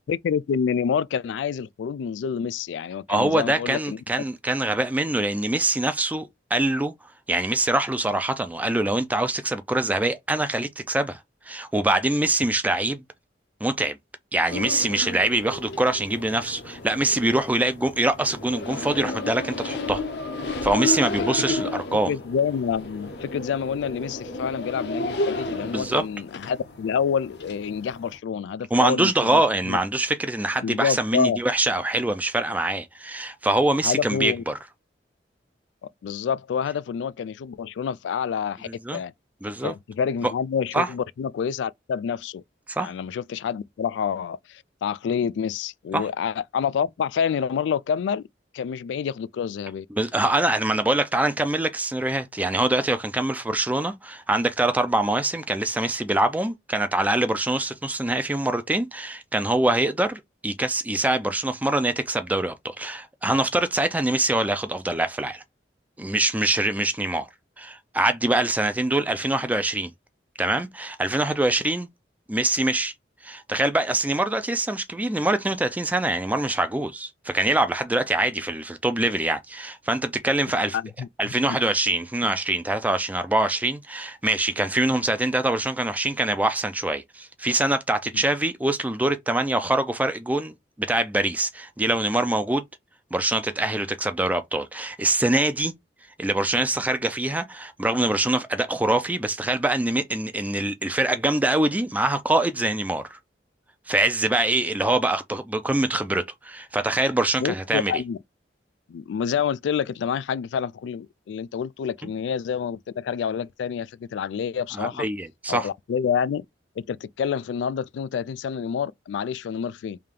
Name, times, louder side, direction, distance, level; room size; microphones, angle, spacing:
voice 1, 0.1-4.0 21.0-21.6 21.9-29.8 30.6-31.4 33.8-34.4 36.0-39.1 39.6-42.4 42.8-48.2 48.5-49.9 80.7-81.1 81.5-81.6 88.1-88.2 107.4-108.2 108.9-115.1 115.5-116.4 116.8-120.0, left 7 dB, 90° left, 0.3 m, -28 dB
voice 2, 3.1-6.9 7.3-11.2 11.5-13.0 13.6-14.0 14.3-20.0 20.6-22.1 25.7-26.0 28.7-34.5 38.6-39.0 39.4-39.7 40.7-40.9 42.7-42.9 45.9-46.0 49.9-65.4 66.0-67.3 67.6-69.9 70.4-71.9 72.3-72.9 73.2-80.8 81.2-92.6 93.1-95.7 96.2-103.2 103.9-108.0 114.7-115.7, right 2 dB, 10° right, 0.4 m, -24 dB
sound 1, 14.5-28.2, left 2 dB, 65° left, 0.7 m, -33 dB
3.4 x 2.8 x 3.6 m
head